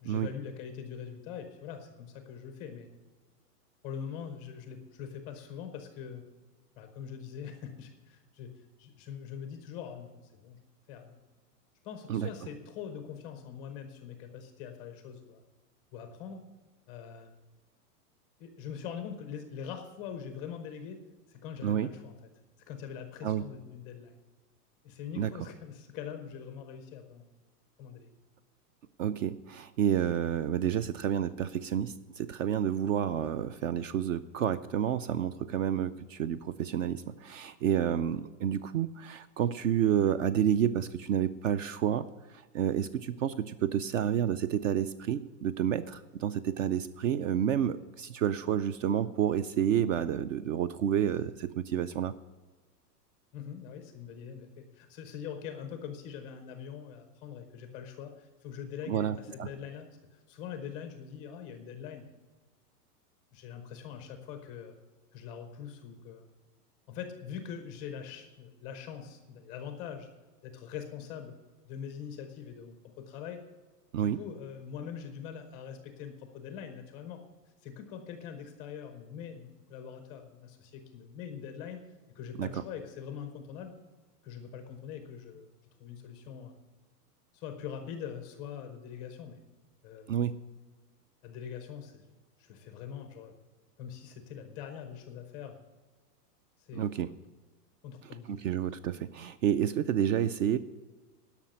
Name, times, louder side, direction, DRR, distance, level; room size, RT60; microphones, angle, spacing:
voice 1, 0.0-2.9 3.8-6.2 6.8-10.6 10.9-11.2 11.8-15.4 15.9-16.4 16.9-17.4 18.4-21.0 21.3-22.2 22.7-24.1 24.8-27.3 27.8-28.1 53.3-62.1 63.3-64.7 65.1-66.3 66.9-70.1 70.4-71.3 71.7-73.4 74.0-77.2 77.6-81.8 82.1-83.7 84.2-85.5 85.8-86.6 87.3-89.4 89.8-90.1 91.2-92.1 92.4-93.3 93.8-95.6 96.6-96.9 97.8-98.4, left 8 dB, 10° left, 7 dB, 0.4 m, -43 dB
voice 2, 29.0-52.1 58.9-59.5 73.9-74.2 82.4-82.6 90.1-90.3 96.7-97.1 98.3-100.6, right 9 dB, 55° right, 15 dB, 0.5 m, -30 dB
11.5 x 5.9 x 9.0 m, 1.3 s
hypercardioid pair, 140°, 48 cm